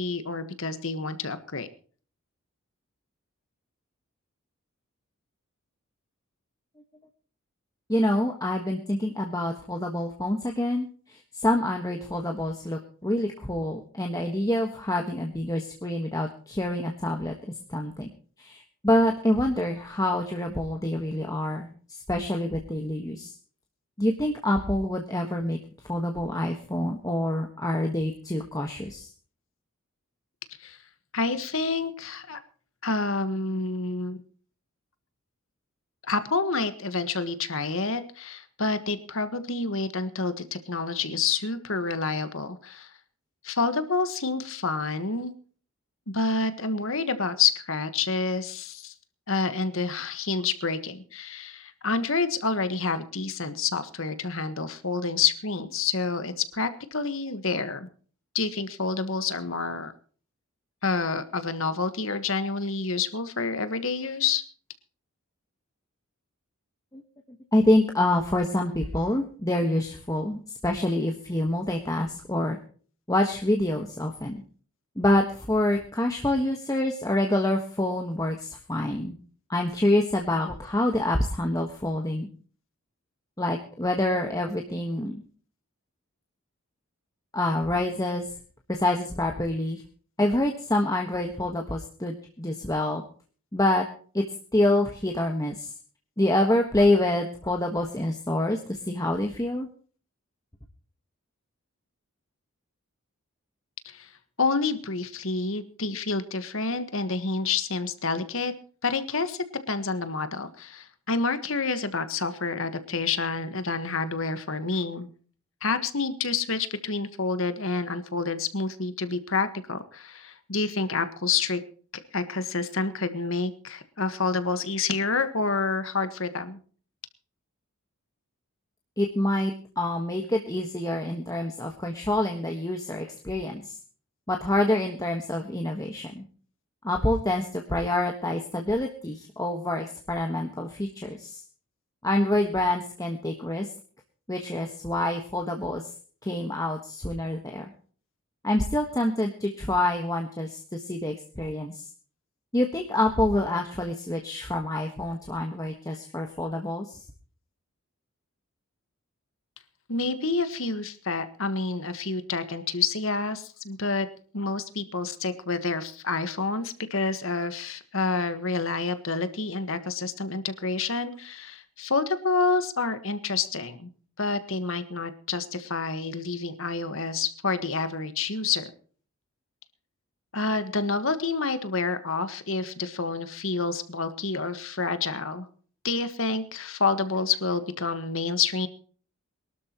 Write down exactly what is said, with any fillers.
or because they want to upgrade? You know, I've been thinking about foldable phones again. Some Android foldables look really cool, and the idea of having a bigger screen without carrying a tablet is tempting. But I wonder how durable they really are, especially with daily use. Do you think Apple would ever make foldable iPhone, or are they too cautious? I think um, Apple might eventually try it, but they'd probably wait until the technology is super reliable. Foldables seem fun, but I'm worried about scratches uh, and the hinge breaking. Androids already have decent software to handle folding screens, so it's practically there. Do you think foldables are more uh, of a novelty or genuinely useful for everyday use? I think uh, for some people, they're useful, especially if you multitask or watch videos often. But for casual users, a regular phone works fine. I'm curious about how the apps handle folding, like whether everything uh, rises, resizes properly. I've heard some Android foldables do this well, but it's still hit or miss. Do you ever play with foldables in stores to see how they feel? Only briefly, they feel different and the hinge seems delicate, but I guess it depends on the model. I'm more curious about software adaptation than hardware for me. Apps need to switch between folded and unfolded smoothly to be practical. Do you think Apple's strict ecosystem could make uh, foldables easier or hard for them? It might uh, make it easier in terms of controlling the user experience, but harder in terms of innovation. Apple tends to prioritize stability over experimental features. Android brands can take risks, which is why foldables came out sooner there. I'm still tempted to try one just to see the experience. Do you think Apple will actually switch from iPhone to Android just for foldables? Maybe a few that I mean a few tech enthusiasts, but most people stick with their f- iPhones because of uh, reliability and ecosystem integration. Foldables are interesting, but they might not justify leaving iOS for the average user. Uh, the novelty might wear off if the phone feels bulky or fragile. Do you think foldables will become mainstream?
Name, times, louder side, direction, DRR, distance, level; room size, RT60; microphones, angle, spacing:
voice 1, 0.0-1.7 30.6-30.8 31.1-32.4 32.8-34.2 36.1-42.9 43.4-45.3 46.1-48.9 49.3-57.9 58.3-59.9 60.8-64.4 103.8-104.1 104.4-108.5 108.8-115.1 115.6-121.6 122.1-126.6 159.9-164.1 164.3-173.9 174.2-178.7 180.3-185.5 185.8-188.7, left 4 dB, 65° left, 11 dB, 1.4 m, -28 dB
voice 2, 7.9-17.3 17.7-18.1 18.4-23.3 24.0-25.6 25.9-29.1 66.9-67.0 67.5-72.6 73.1-74.4 75.0-79.2 79.5-82.3 83.4-85.2 87.3-88.3 88.7-89.8 90.2-93.0 93.5-93.8 94.1-94.2 94.5-95.7 96.2-99.7 129.0-133.8 134.3-136.2 136.8-141.4 142.0-143.7 144.3-145.9 146.2-147.6 148.4-151.9 152.5-157.0, left 1 dB, 15° left, 2 dB, 1.4 m, -26 dB
23.0 x 12.5 x 3.0 m, 0.42 s
head